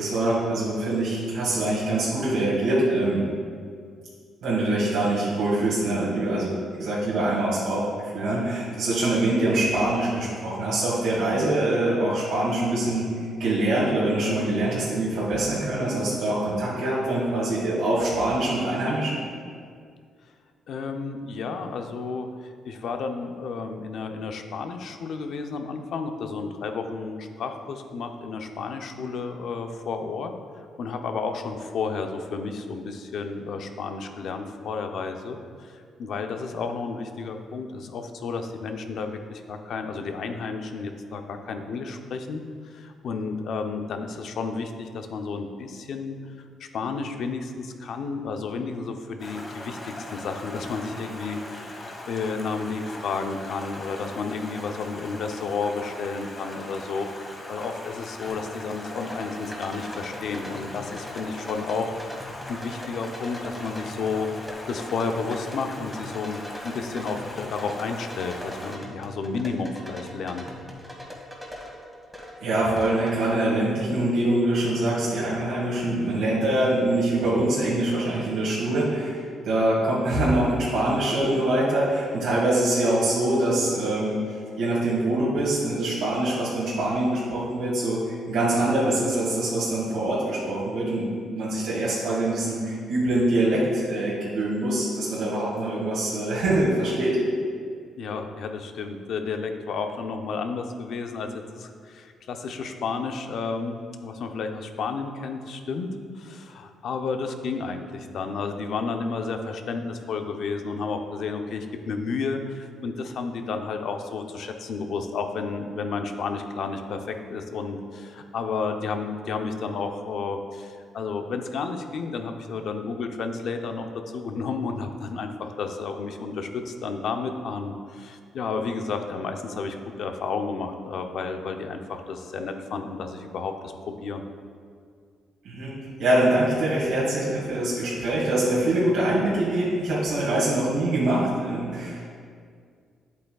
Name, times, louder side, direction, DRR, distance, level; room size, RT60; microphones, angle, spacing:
voice 1, 0.0-3.3 4.4-7.8 8.1-19.1 72.4-97.2 135.4-142.0, right 1 dB, 85° right, -8 dB, 1.8 m, -24 dB
voice 2, 20.7-46.2 46.6-62.2 62.5-64.3 64.7-70.4 98.0-123.8 124.1-134.2, left 4 dB, 70° left, 5 dB, 0.6 m, -32 dB
Stream, 49.2-68.8, left 1 dB, 25° left, 1.3 m, -40 dB
sound 1, 58.3-73.2, left 1 dB, ahead, 1.6 m, -41 dB
9.3 x 8.2 x 2.3 m, 2.1 s
cardioid pair, 90°, 0 cm